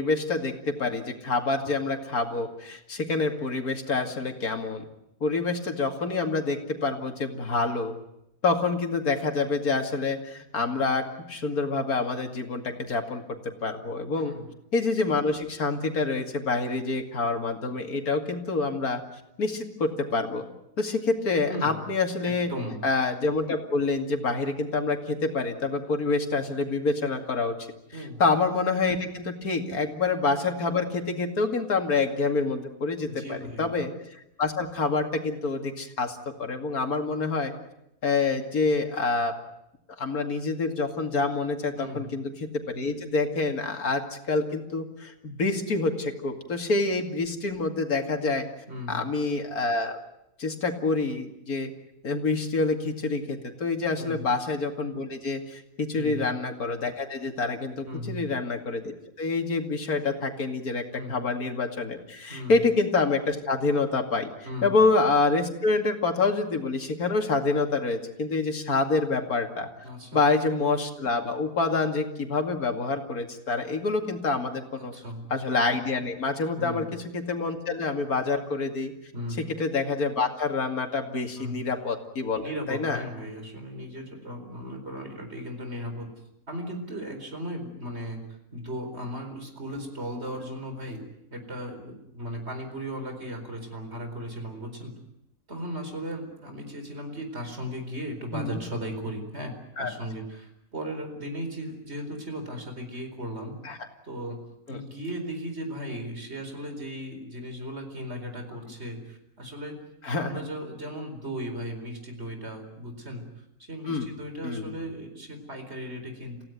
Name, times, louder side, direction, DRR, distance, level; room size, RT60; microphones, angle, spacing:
voice 1, 0.0-4.8 5.2-7.9 8.4-13.2 13.6-14.3 14.7-19.0 19.4-20.4 20.8-22.5 22.8-27.5 27.9-33.9 34.4-37.5 38.0-39.3 40.0-48.5 48.9-50.0 50.4-51.7 52.0-64.3 64.6-69.7 70.1-74.9 75.3-76.9 77.1-78.9 79.6-83.0 98.3-98.6 99.8-99.9 103.6-103.8 104.7-104.8 110.0-110.3 113.9-114.1 114.4-114.7, left 3 dB, 80° left, 4 dB, 2.9 m, -27 dB
voice 2, 14.2-14.5 21.5-21.8 22.5-22.8 27.9-28.2 29.7-29.8 33.0-33.7 41.7-42.0 48.7-49.0 53.9-54.2 55.9-56.2 57.8-58.3 60.9-61.2 62.3-62.6 64.4-64.7 69.8-70.2 74.7-75.2 76.6-76.8 79.1-79.4 81.4-81.6 82.4-86.1 86.5-88.2 88.5-94.9 95.5-99.5 99.8-103.6 104.0-104.4 104.7-109.8 110.1-113.2 113.6-116.4, equal, 45° right, 6 dB, 4.8 m, -36 dB
28.0 x 16.5 x 9.4 m, 0.81 s
omnidirectional pair, 1.5 m